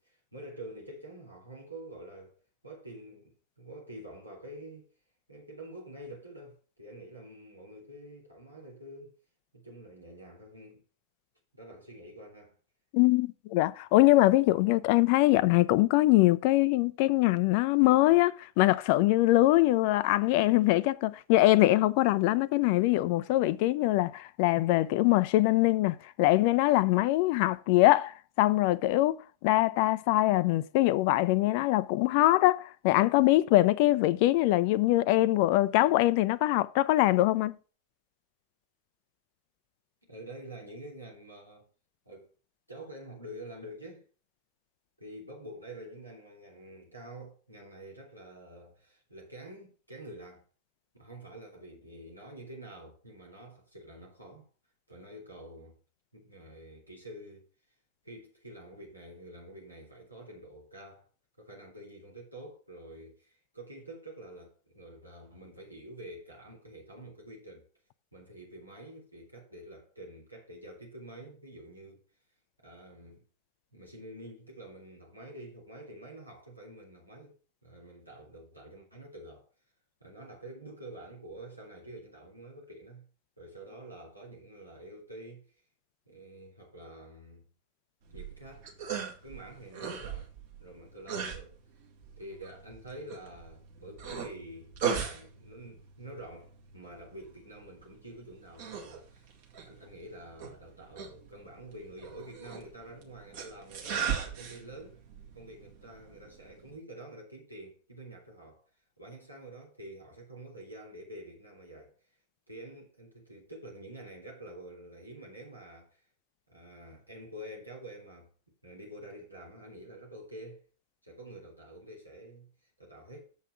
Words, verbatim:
Mới ra trường thì chắc chắn họ không có gọi là quá tiền quá kỳ vọng vào cái cái, cái đóng góp ngay lập tức đâu. Thì anh nghĩ là mọi người cứ thoải mái thôi, cứ nói chung là nhẹ nhàng thôi. Đó là suy nghĩ của anh ha. Ừm, dạ. Ủa nhưng mà ví dụ như em thấy dạo này cũng có nhiều cái cái ngành nó mới á, mà thật sự như lứa như anh với em em nghĩ chắc như em thì em không có rành lắm mấy cái này, ví dụ một số vị trí như là làm về kiểu machine learning nè, là em nghe nói là máy học gì á, xong rồi kiểu data science ví dụ vậy thì nghe nói là cũng hot á, thì anh có biết về mấy cái vị trí này là giống như em của cháu của em thì nó có học nó có làm được không anh? Ở đây là những cái ngành mà ờ, cháu các em học được làm được chứ. Thì bắt buộc đây là những ngành mà ngành cao, ngành này rất là là kén kén người làm, mà không phải là vì, vì nó như thế nào, nhưng mà nó thật sự là nó khó, và nó yêu cầu người kỹ sư khi khi làm cái việc này, người làm cái việc này phải có trình độ cao, có khả năng tư duy phân tích tốt, rồi có kiến thức rất là là gọi là mình phải hiểu về cả một cái hệ thống, một cái quy trình. Mình phải hiểu về máy, về cách để lập trình, cách để giao tiếp với máy. Ví dụ như à, machine learning tức là mình học máy đi, học máy thì máy nó học chứ không phải mình học máy. À, mình tạo được tạo cho máy nó tự học. À, nó là cái bước cơ bản của sau này trí tuệ nhân tạo mới phát triển đó. Rồi sau đó là có những là i o tê eh, hoặc là nhiều cái khác. Cái mảng này nó rất rộng, rồi mình tự làm được. Thì anh thấy là bởi vì nó, nó rộng, mà đặc biệt Việt Nam mình cũng chưa có chỗ nào. Anh, anh nghĩ là đào tạo căn bản, vì người giỏi Việt Nam người ta ra nước ngoài người ta làm một công ty lớn, công việc người ta người ta sẽ không biết ở đó, người ta kiếm tiền kiếm thu nhập cho họ, bản thân sang ở đó thì họ sẽ không có thời gian để về Việt Nam mà dạy. Thì anh, anh thì, thì, tức là những ngày này rất là là hiếm, mà nếu mà à, em của em cháu của em mà đi vô đây làm anh nghĩ là rất ok, sẽ có người đào tạo cũng đi sẽ đào tạo hết.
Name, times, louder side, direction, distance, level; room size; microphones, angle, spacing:
voice 1, 0.0-2.4 2.6-4.9 5.3-9.2 9.5-10.8 11.5-12.5 40.1-41.7 42.0-42.3 42.7-44.1 45.0-50.5 50.9-54.5 54.9-55.8 56.1-57.4 58.0-61.1 61.4-67.7 68.1-72.0 72.6-73.2 73.7-79.5 80.0-83.1 83.4-85.6 86.1-87.5 88.1-88.7 89.2-90.3 90.6-91.6 92.2-99.3 99.6-105.0 105.3-108.7 109.0-112.0 112.5-116.0 116.5-118.3 118.6-120.7 121.0-122.5 122.8-123.3, right 1 dB, 85° right, 3.1 m, -47 dB
voice 2, 12.9-37.5, left 17 dB, 45° left, 0.5 m, -23 dB
sound 1, 88.0-106.8, right 7 dB, 55° right, 2.4 m, -40 dB
7.4 x 5.6 x 6.0 m
figure-of-eight pair, 90°, 0 cm